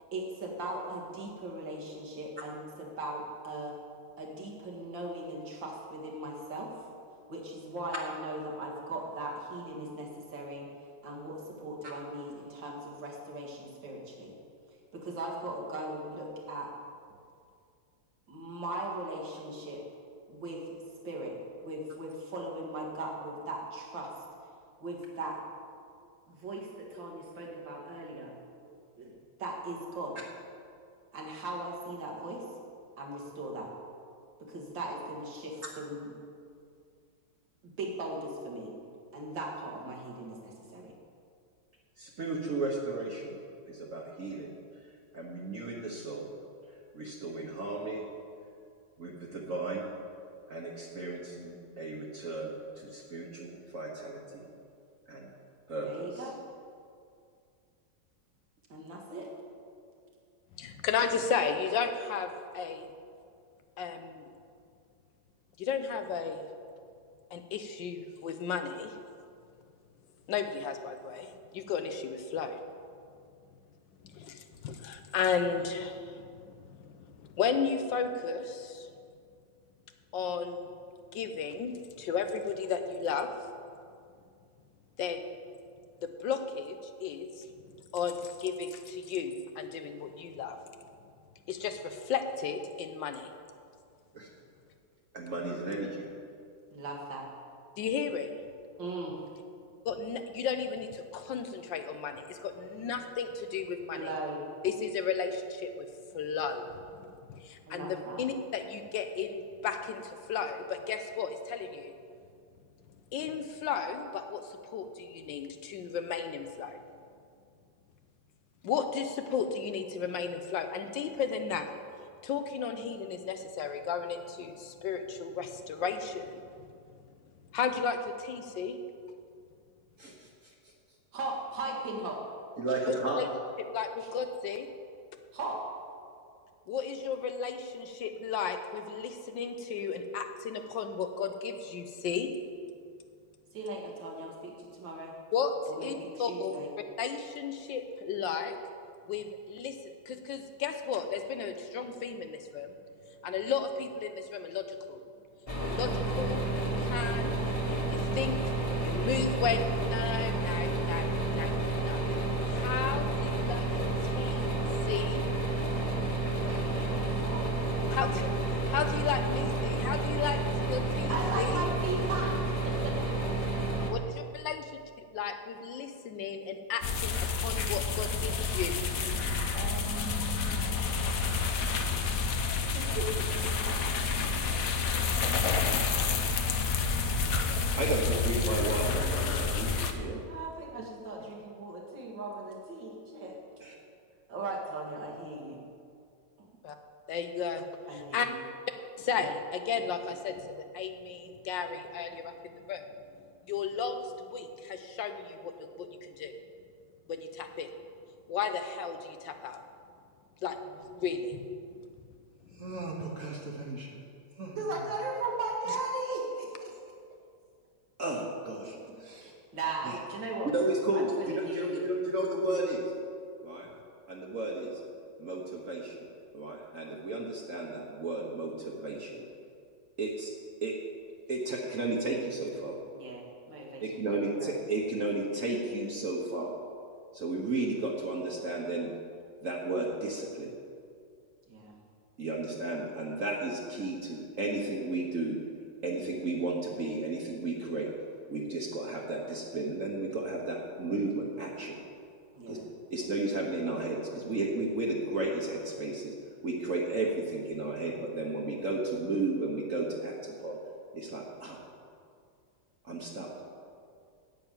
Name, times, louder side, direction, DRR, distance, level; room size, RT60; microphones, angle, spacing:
voice 1, 0.1-3.7 4.2-6.7 7.3-10.7 11.0-14.3 14.9-16.7 18.3-19.8 20.3-20.6 21.0-21.4 21.6-24.1 24.8-25.4 26.3-28.3 29.0-29.1 29.4-30.2 31.1-32.4 33.0-33.7 34.4-36.1 37.6-38.7 39.1-40.9 54.4-54.5 55.8-56.4 58.7-59.3 96.7-97.3 98.8-99.1 103.9-104.4 107.7-108.2 131.1-132.2 135.3-135.6 143.5-145.1 145.7-146.7 166.3-167.5 171.1-173.4 179.5-180.9 182.7-183.5 190.3-193.4 194.3-195.6 196.4-196.5 197.9-198.4 214.6-216.7 219.0-220.5 220.9-221.9 232.9-234.6 241.5-241.8 252.3-252.6, right 2 dB, 90° right, -2 dB, 2.6 m, -38 dB
voice 2, 42.0-43.4 43.7-44.5 45.1-46.3 46.9-48.0 49.0-49.8 50.5-54.4 55.1-55.3 55.7-56.3 94.1-94.3 95.1-96.0 130.0-130.5 132.6-133.2 181.0-181.8 184.0-186.1 187.8-190.2 193.6-193.7 212.5-214.0 214.4-214.9 218.0-219.1 219.8-220.0 220.5-222.8 223.4-223.7 224.1-224.8 225.2-226.1 226.3-229.2 230.0-230.3 230.6-230.7 231.3-232.8 233.8-236.5 237.1-238.9 239.4-240.5 242.2-245.4 245.8-247.9 248.3-251.8 252.5-252.6 252.9-256.1 256.4-260.6 260.9-261.6 262.8-263.3, right 2 dB, 50° right, -2 dB, 1.4 m, -34 dB
voice 3, 60.6-62.9 63.8-64.3 65.6-66.4 67.3-68.9 70.3-72.6 74.0-78.9 80.1-80.7 81.1-83.3 85.0-85.4 86.2-87.5 87.9-90.6 91.5-93.3 97.8-98.3 99.8-104.1 104.6-105.7 106.1-111.9 113.1-116.8 118.6-121.7 122.2-126.4 127.5-128.8 132.9-133.3 133.7-134.7 136.7-142.3 145.3-145.5 145.8-145.9 146.2-146.6 147.0-148.5 149.1-149.7 150.1-152.7 153.2-155.0 155.6-157.3 157.7-161.5 161.8-162.0 162.5-164.5 164.9-165.3 167.9-168.3 168.7-171.7 173.9-174.6 175.1-178.8 196.6-196.7 197.1-197.7 197.9-198.3 199.0-202.3 202.7-202.9 203.5-205.5 205.8-206.3 207.1-207.7 208.3-209.6 210.4-211.5, left 6 dB, 85° left, 8 dB, 1.5 m, -34 dB
sound 1, 155.5-173.9, right 2 dB, 20° left, 1.5 m, -30 dB
sound 2, 176.8-189.9, left 5 dB, 60° left, 1.0 m, -29 dB
9.2 x 7.0 x 8.9 m, 2.3 s
omnidirectional pair, 2.0 m